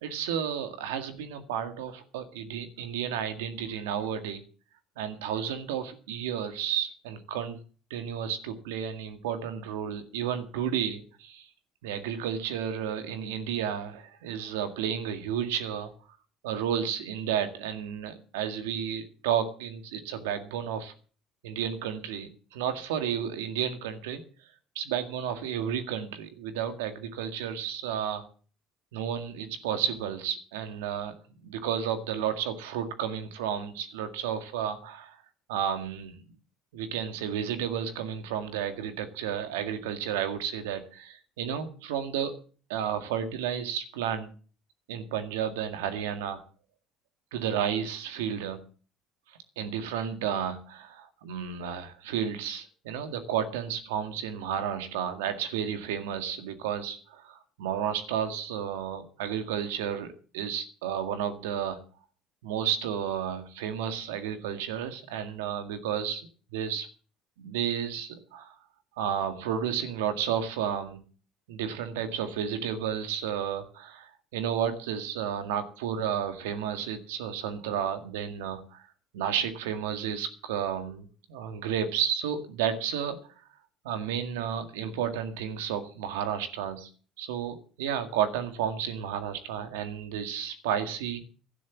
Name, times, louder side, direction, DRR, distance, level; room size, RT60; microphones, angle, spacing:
voice 1, 0.0-4.4 5.0-7.6 7.9-11.5 11.8-15.9 16.4-20.9 21.4-24.2 24.8-28.3 28.9-31.1 31.4-35.2 35.5-36.1 36.7-42.3 42.7-44.3 44.9-46.4 47.3-48.7 49.6-61.8 62.4-66.2 66.5-66.9 67.4-68.5 69.0-71.0 71.5-78.8 79.1-83.2 83.8-86.9 87.2-91.2, right 8 dB, 85° right, 9 dB, 1.9 m, -32 dB
12.0 x 10.5 x 7.2 m, 0.41 s
supercardioid pair, 80°, 0 cm